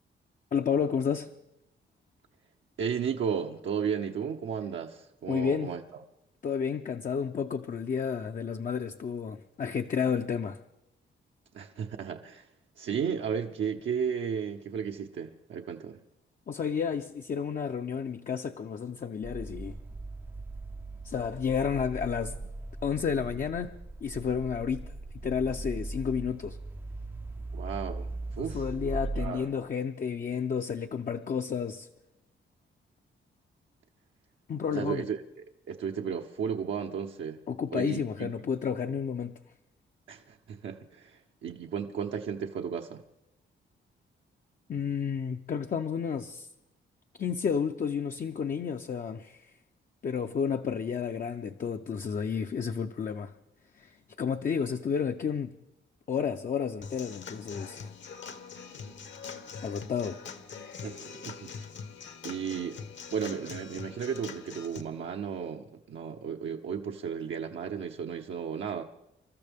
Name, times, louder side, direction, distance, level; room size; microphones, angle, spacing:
voice 1, 0.5-1.3 5.3-5.7 6.4-10.6 16.5-19.8 21.0-22.4 22.8-23.7 24.0-24.9 25.2-26.6 28.4-31.9 34.5-35.0 37.5-39.4 44.7-46.5 47.2-49.5 50.0-53.3 53.8-55.5 56.1-57.9 59.6-60.2, left 6 dB, 40° left, 0.6 m, -31 dB
voice 2, 2.8-5.8 11.5-12.5 12.8-16.0 27.5-28.7 29.2-29.5 34.7-37.4 37.7-38.3 40.1-43.0 60.8-61.5 62.2-62.8 63.1-68.8, right 7 dB, 70° right, 0.8 m, -34 dB
sound 1, 19.2-29.3, right 2 dB, 10° right, 0.4 m, -39 dB
Human voice / Acoustic guitar / Drum, 56.8-64.8, left 6 dB, 65° left, 1.2 m, -43 dB
27.0 x 13.5 x 3.5 m
cardioid pair, 125°, 21 cm